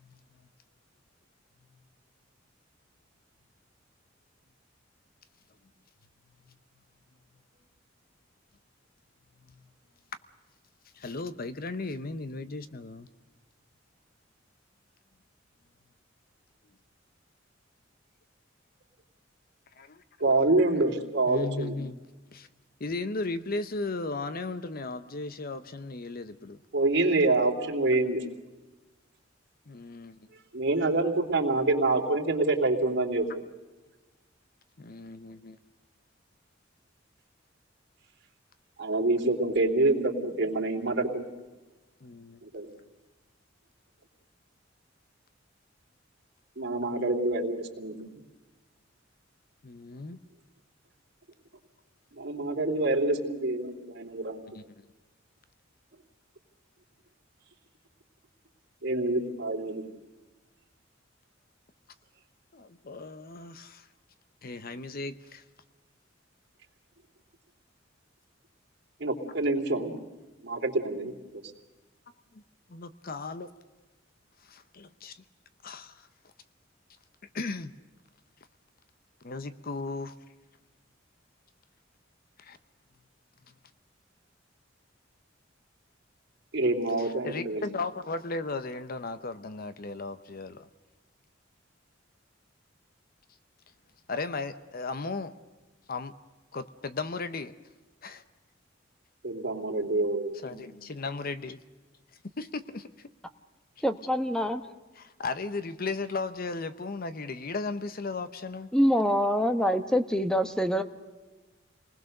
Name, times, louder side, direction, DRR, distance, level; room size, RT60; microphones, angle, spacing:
voice 1, 10.9-13.1 19.8-20.0 21.3-22.0 22.3-22.5 22.8-26.6 29.7-30.3 34.8-35.6 42.0-42.4 49.6-50.2 54.5-54.6 62.5-63.9 64.4-65.4 72.7-73.5 74.4-75.2 75.6-76.1 77.3-77.7 79.2-80.2 82.4-82.6 87.0-90.7 94.1-95.3 95.9-96.1 96.5-97.5 98.0-98.2 100.4-101.6 102.4-103.1 105.0-108.7, left 3 dB, 50° left, 12 dB, 0.8 m, -36 dB
voice 2, 20.2-21.7 26.7-28.3 30.5-33.2 38.8-41.2 42.4-42.7 46.6-47.9 52.1-54.4 58.8-59.8 69.0-69.9 70.4-71.1 86.5-87.7 99.2-100.8, right 2 dB, 60° right, 1 dB, 3.1 m, -26 dB
voice 3, 103.8-104.6 108.7-110.8, equal, 5° left, 9 dB, 1.1 m, -25 dB
28.5 x 20.0 x 6.6 m, 1.2 s
head